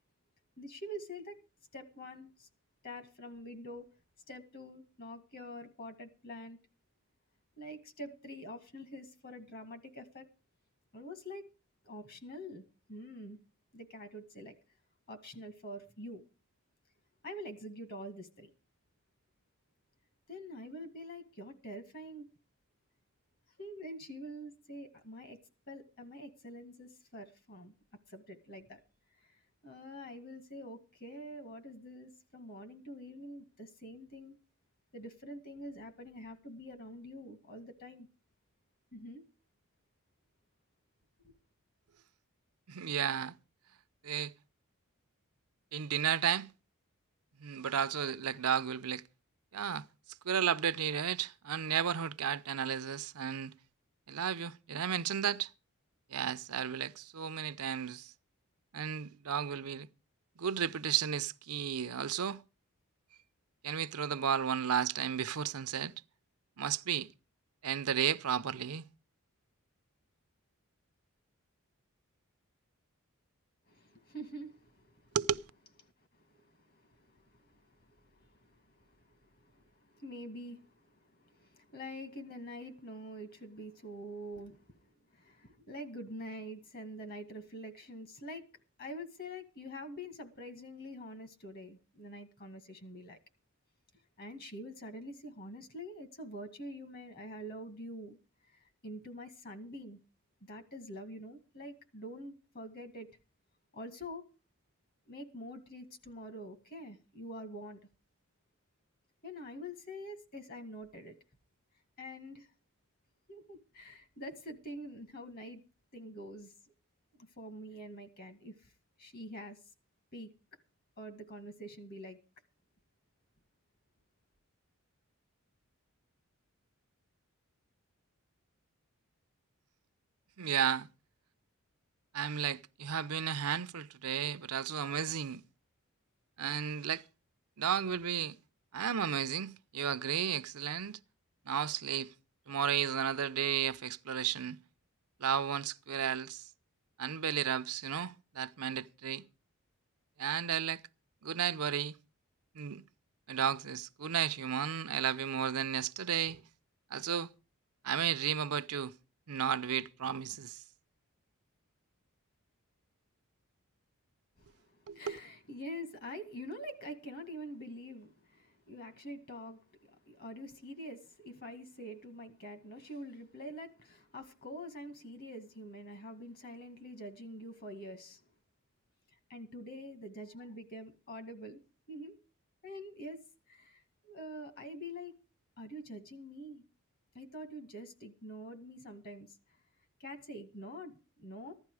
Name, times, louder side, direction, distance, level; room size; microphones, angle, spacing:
voice 1, 0.6-1.4 1.7-2.5 2.8-3.9 4.3-6.6 7.6-10.3 10.9-11.5 11.8-13.4 13.7-14.6 15.1-16.2 17.2-18.5 20.3-22.3 23.6-27.7 28.1-28.8 29.6-34.4 34.9-38.1 38.9-39.2 41.2-41.3 73.7-75.2 75.8-88.5 88.8-93.2 94.2-98.2 98.5-100.0 100.4-103.1 103.7-104.2 105.1-107.8 109.2-111.2 112.0-112.5 113.3-115.6 115.9-116.5 117.1-118.7 119.0-119.6 120.1-120.3 121.0-122.2 164.4-178.2 179.3-181.6 181.9-182.2 182.6-183.2 183.5-185.1 185.6-186.6 187.1-189.4 190.0-191.5, equal, 45° left, 2.0 m, -46 dB
voice 2, 42.7-43.4 44.0-44.3 45.7-46.5 47.4-49.0 49.5-49.9 50.2-53.5 54.1-55.5 56.1-58.1 58.7-59.9 60.4-62.4 63.6-65.9 66.6-67.1 67.6-68.8 75.1-75.4 130.4-130.9 132.1-135.4 136.4-137.0 137.6-138.4 138.7-141.0 141.5-142.1 142.5-144.6 145.2-146.5 147.0-149.2 150.2-150.8 151.2-151.9 152.5-152.8 153.3-156.4 156.9-157.3 157.8-158.9 159.3-160.6 164.9-165.2, right 8 dB, 85° right, 0.6 m, -33 dB
15.5 x 11.5 x 4.8 m
head